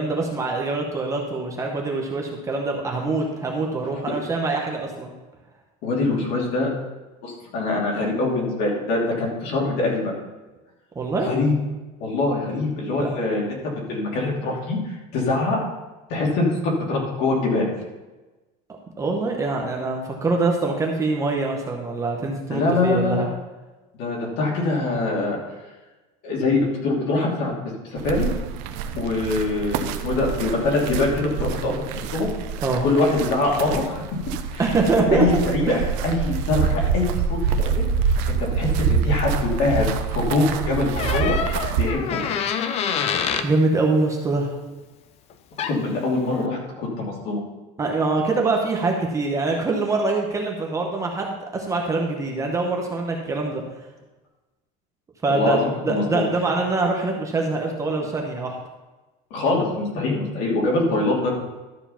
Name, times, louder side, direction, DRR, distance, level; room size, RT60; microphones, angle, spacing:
voice 1, 0.0-5.1 10.9-11.3 13.0-13.1 19.0-23.3 32.6-32.8 34.6-35.3 35.7-35.9 43.4-44.5 47.8-53.6 55.2-55.6 55.9-58.6, right 3 dB, 15° right, 1 dB, 0.9 m, -24 dB
voice 2, 5.8-6.7 7.2-10.1 11.2-11.5 12.0-15.6 16.1-17.7 22.5-23.2 24.0-25.4 26.2-28.3 29.0-32.3 32.8-34.0 34.5-34.6 35.1-41.4 41.8-42.2 45.6-47.4 55.3-56.2 59.3-61.3, left 2 dB, 55° left, -2 dB, 2.9 m, -24 dB
sound 1, 28.0-41.9, right 6 dB, 75° right, 0.8 m, -26 dB
Door, 40.9-43.5 45.3-45.4 45.6-46.0, left 7 dB, 30° left, 0.6 m, -26 dB
12.5 x 4.9 x 5.7 m, 1.1 s
cardioid pair, 175°, 20 cm